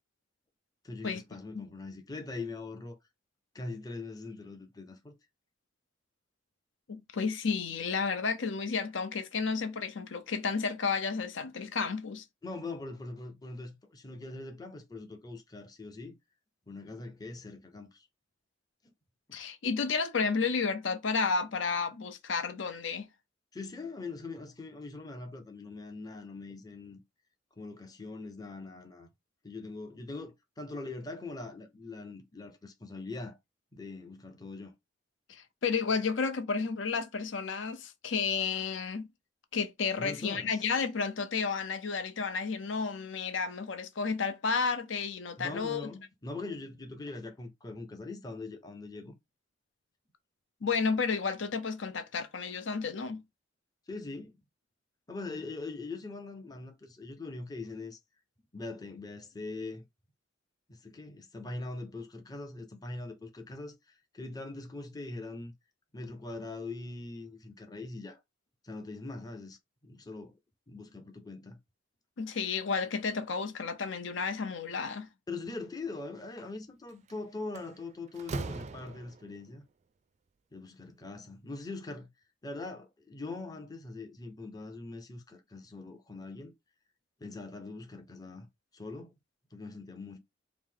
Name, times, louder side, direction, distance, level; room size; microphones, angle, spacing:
voice 1, 0.8-3.0 3.5-5.1 12.4-16.2 16.7-18.1 18.8-18.9 23.5-27.0 27.6-29.1 29.4-33.4 33.7-34.7 40.0-40.7 45.4-49.1 53.9-54.3 55.1-58.0 58.5-59.8 60.7-65.5 65.9-68.2 68.6-69.6 69.8-70.4 70.7-71.6 75.3-79.6 80.5-82.1 82.4-86.5 87.2-88.5 88.7-89.1 89.5-90.2, left 3 dB, 20° left, 0.7 m, -42 dB
voice 2, 6.9-12.2 19.3-23.1 35.3-39.1 39.5-45.8 50.6-53.2 72.2-75.1, left 5 dB, 75° left, 0.6 m, -32 dB
Slam, 76.9-77.1 77.5-79.4, right 3 dB, 35° right, 0.4 m, -40 dB
4.7 x 2.0 x 3.7 m
head